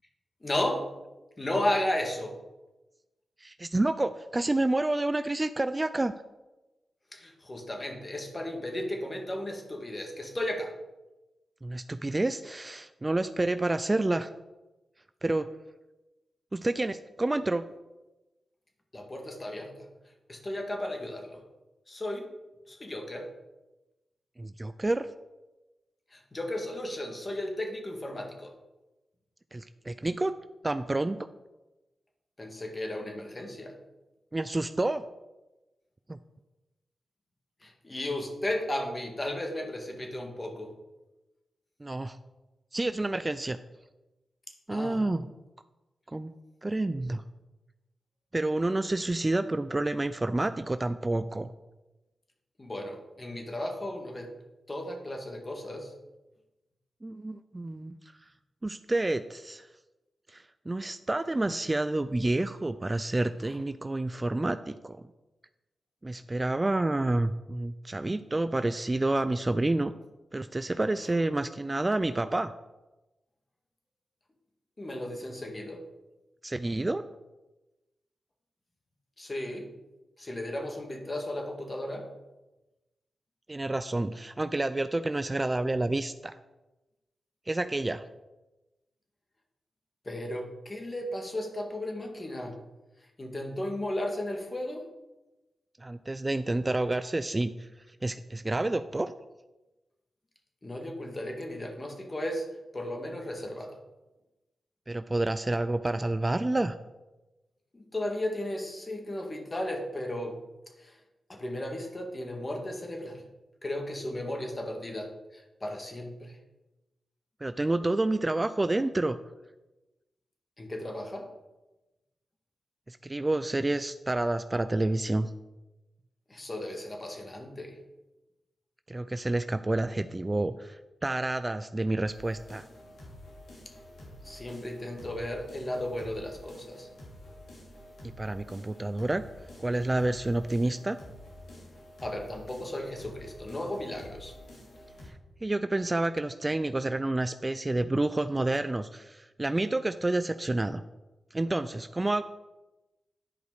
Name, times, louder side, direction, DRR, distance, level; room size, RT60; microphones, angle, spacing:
voice 1, 0.4-0.9 1.4-2.4 7.1-10.8 18.9-19.9 20.3-21.4 21.9-22.3 22.7-23.3 26.1-28.5 32.4-33.8 37.6-40.7 44.7-45.0 52.6-54.3 54.7-55.9 74.8-75.8 79.2-79.7 80.2-82.1 90.1-92.6 93.2-94.8 100.6-102.5 102.7-103.8 107.7-110.4 110.8-111.0 111.3-113.2 113.6-116.4 120.6-121.3 126.3-127.8 134.2-136.9 142.0-144.4, left 1 dB, 35° left, 3 dB, 1.9 m, -35 dB
voice 2, 3.4-6.1 11.6-14.3 15.2-15.5 16.5-17.6 24.4-25.1 29.5-30.3 30.6-31.3 34.3-35.0 36.1-36.2 41.8-42.2 42.7-43.6 44.7-45.3 46.1-46.3 46.6-47.2 48.3-51.5 57.0-58.0 58.6-59.7 60.3-65.0 66.0-69.9 70.3-72.5 76.4-77.0 83.5-86.3 87.5-88.0 95.8-97.5 98.0-99.1 104.9-106.7 117.4-119.2 122.9-125.3 128.9-132.6 138.0-139.2 139.6-141.0 145.4-150.8 151.3-152.2, right 2 dB, 25° right, 12 dB, 0.4 m, -29 dB
sound 1, 132.1-145.1, left 1 dB, 85° left, 2.7 m, -49 dB
10.5 x 5.1 x 4.7 m, 1.0 s
cardioid pair, 50°, 0 cm